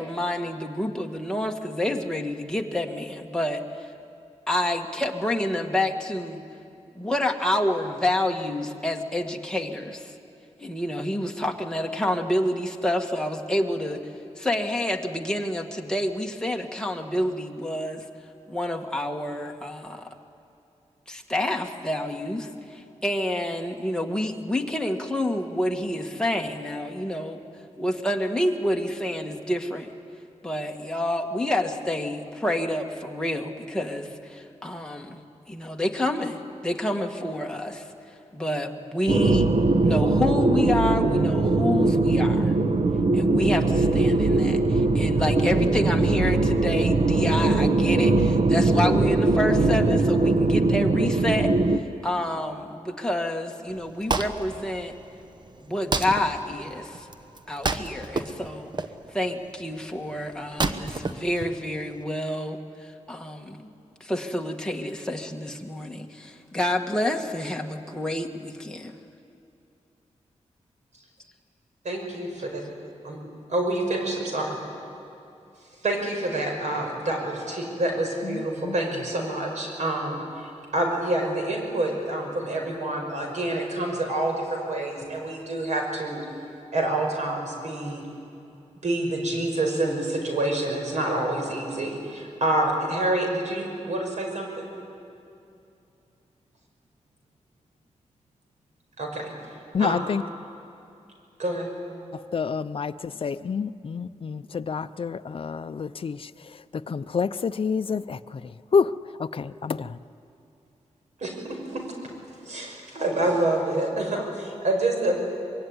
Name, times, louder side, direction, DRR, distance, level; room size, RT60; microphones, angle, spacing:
voice 1, 0.0-3.9 4.5-6.4 7.0-10.1 10.6-14.0 14.4-18.0 18.5-20.1 21.1-27.4 27.8-29.9 30.4-37.9 38.3-39.5 39.8-42.5 43.1-51.5 52.0-54.9 55.6-57.1 57.5-58.7 59.1-63.7 64.0-68.9, left 1 dB, 5° left, 1 dB, 1.8 m, -28 dB
sound 1, 39.1-51.8, right 2 dB, 60° right, 1.1 m, -21 dB
Wood, 53.7-62.0, right 3 dB, 40° right, 1.1 m, -32 dB
voice 2, 71.8-72.6 73.0-73.2 73.5-74.5 75.8-86.2 86.7-88.0 88.8-94.7 99.0-99.3 99.8-100.0 101.4-101.7 111.2-111.8 112.5-115.2, right 1 dB, 80° right, 2 dB, 5.8 m, -27 dB
voice 3, 78.2-78.7 99.7-100.2 102.3-106.3 106.9-108.9 109.2-110.0, left 5 dB, 50° left, 11 dB, 0.6 m, -28 dB
24.5 x 22.5 x 9.7 m, 2.7 s
wide cardioid pair, 130°, 12 cm